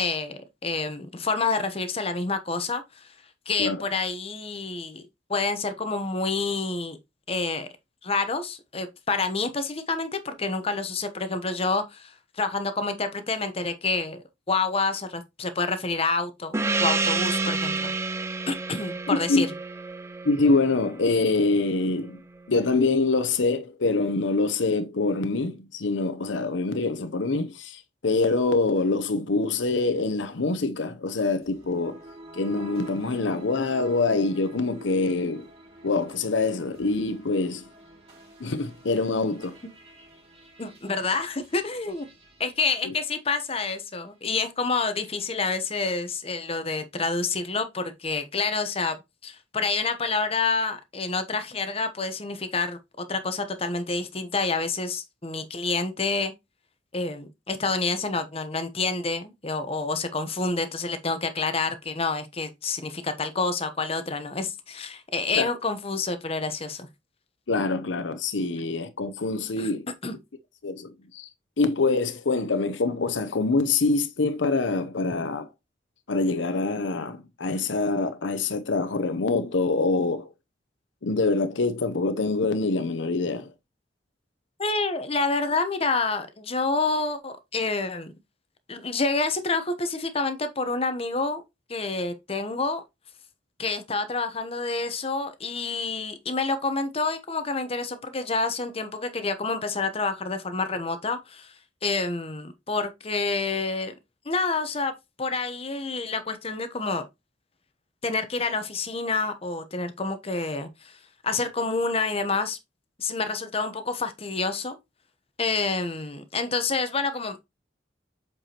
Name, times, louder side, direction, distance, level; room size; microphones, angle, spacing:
voice 1, 0.0-3.1 3.5-5.0 5.3-7.0 7.3-7.7 8.0-17.9 18.5-19.5 40.6-42.1 42.4-49.0 49.2-56.3 56.9-66.9 69.6-69.7 70.0-70.1 84.6-88.1 88.7-91.4 91.7-92.8 93.6-101.5 101.8-103.9 104.3-104.9 105.2-107.1 108.0-111.0 111.2-112.6 113.0-114.8 115.4-117.4, left 3 dB, 30° left, 0.9 m, -28 dB
Gong, 16.5-21.5, right 3 dB, 15° right, 0.4 m, -29 dB
voice 2, 20.2-22.2 22.5-32.0 32.3-35.5 35.8-37.6 38.4-39.6 42.8-42.9 65.4-65.5 67.5-69.9 70.6-71.3 71.6-75.5 76.1-80.3 81.0-83.5, left 3 dB, 80° left, 0.7 m, -25 dB
sound 1, 31.4-43.7, right 1 dB, 35° right, 2.5 m, -48 dB
7.6 x 4.8 x 2.9 m
head